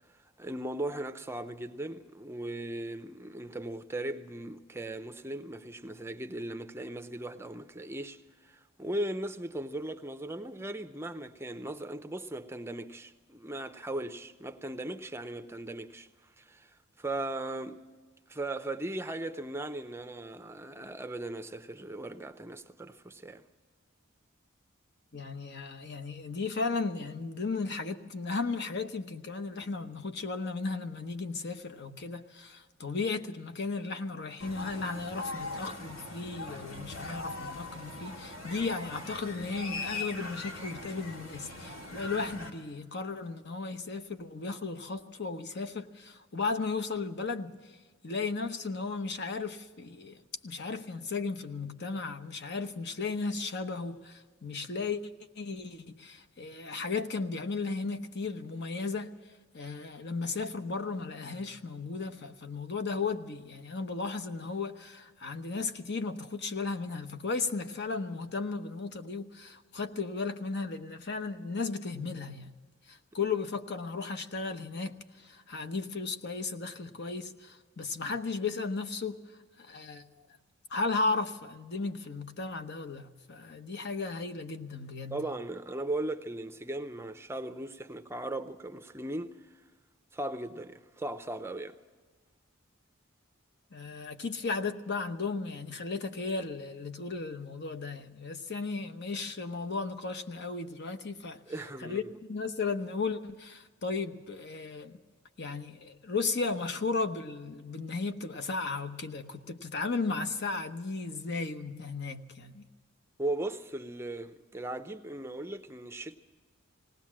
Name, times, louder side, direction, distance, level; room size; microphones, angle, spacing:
voice 1, 0.4-16.1 16.4-16.7 17.0-17.8 18.3-23.4 85.1-89.4 90.1-91.8 101.5-102.1 113.2-116.2, right 1 dB, 10° right, 0.6 m, -38 dB
voice 2, 25.1-47.6 48.0-55.0 55.4-59.2 59.5-72.5 72.9-79.2 79.6-80.1 80.7-85.2 93.7-101.4 101.8-102.0 102.3-105.0 105.4-112.7, left 4 dB, 55° left, 1.0 m, -35 dB
sound 1, 34.4-42.5, left 2 dB, 80° left, 2.4 m, -41 dB
19.5 x 18.5 x 7.5 m
head